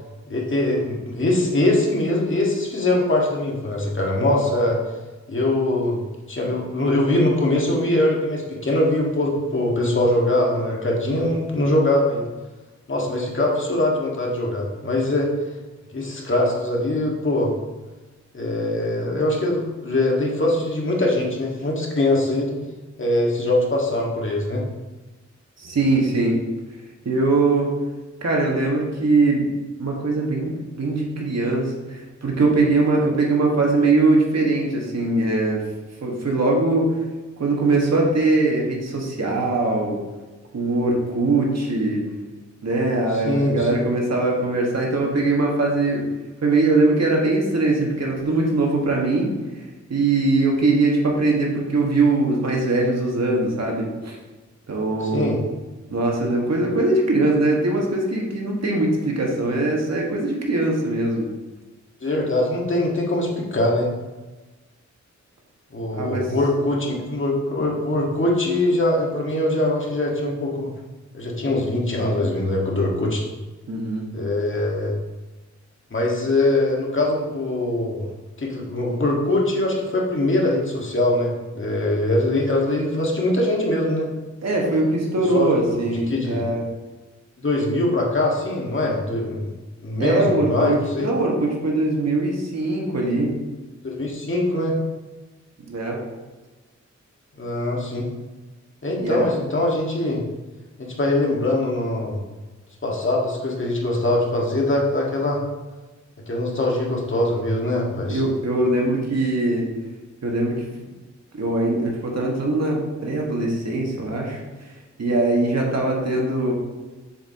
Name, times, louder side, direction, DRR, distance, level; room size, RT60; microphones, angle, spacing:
voice 1, 0.3-4.8 5.3-6.0 6.3-12.3 12.9-15.3 15.9-17.5 18.3-22.6 23.0-24.6 43.1-43.7 55.1-55.4 62.0-63.9 65.7-70.7 71.1-73.2 74.1-74.9 75.9-78.1 78.4-84.1 85.3-86.4 87.4-89.5 89.8-91.1 93.8-94.7 97.4-98.1 98.8-100.2 100.8-102.2 102.8-105.4 106.3-108.2, left 1 dB, 45° left, -2 dB, 1.8 m, -22 dB
voice 2, 25.6-26.4 27.0-27.7 28.2-29.4 29.8-35.6 36.0-36.8 37.4-40.0 40.5-42.0 42.6-46.0 46.4-49.3 49.9-54.2 54.7-55.3 55.9-61.3 65.9-66.3 73.7-74.0 84.4-86.6 90.0-93.3 95.7-96.0 99.0-99.2 108.1-109.7 110.2-110.6 111.3-114.4 115.0-116.5, right 2 dB, 60° right, -1 dB, 1.8 m, -21 dB
7.1 x 6.8 x 3.0 m, 1.2 s
cardioid pair, 65°, 29 cm